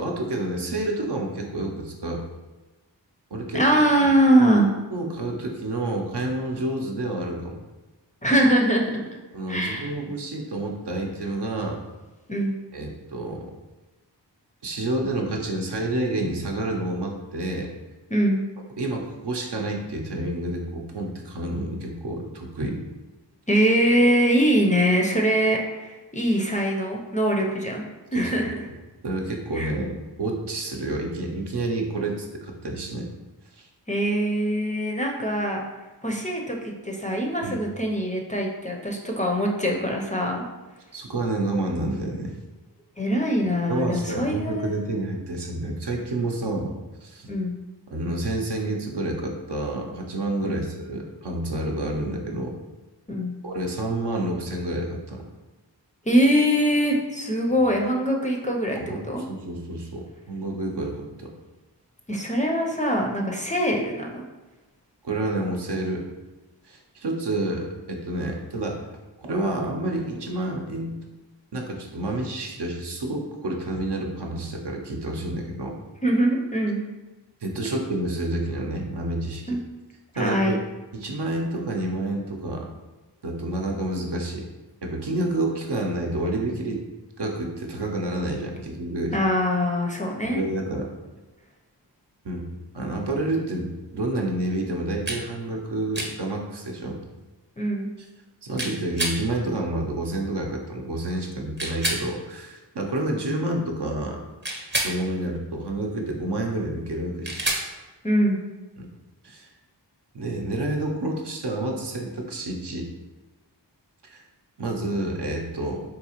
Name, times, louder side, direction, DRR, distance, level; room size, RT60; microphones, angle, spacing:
voice 1, 0.0-2.2 3.3-3.6 4.9-7.6 9.3-11.8 12.7-13.5 14.6-17.7 18.8-22.8 28.1-28.3 29.0-33.1 33.6-33.7 37.4-37.6 40.9-42.3 43.7-47.3 47.9-52.6 53.4-55.2 58.8-61.3 65.0-66.0 66.7-68.8 69.2-71.0 71.5-75.7 77.4-79.6 80.1-80.6 80.9-82.7 83.2-84.5 84.8-86.8 87.2-89.1 90.2-90.9 92.2-92.5 92.7-97.0 98.4-104.2 104.8-107.4 108.8-108.9 109.2-109.5 110.1-112.9 114.1-114.2 114.6-115.8, right 1 dB, 70° right, 1 dB, 0.6 m, -29 dB
voice 2, 3.5-4.7 8.2-9.1 9.5-9.9 12.3-12.5 18.1-18.4 23.5-27.8 28.1-28.5 29.5-29.7 33.9-35.6 36.0-40.4 43.0-44.8 47.3-47.6 50.4-50.6 53.1-53.3 56.1-59.2 62.1-64.2 76.0-76.8 79.5-79.6 80.1-80.6 89.1-90.4 97.6-97.9 108.0-108.4, equal, 20° left, -1 dB, 0.4 m, -23 dB
sound 1, 95.1-95.2 95.9-96.1 98.6-99.2 101.6-102.0 104.4-105.0 107.2-107.7, right 1 dB, 25° right, 0.7 m, -27 dB
4.0 x 2.7 x 2.9 m, 1.2 s
wide cardioid pair, 50°, 43 cm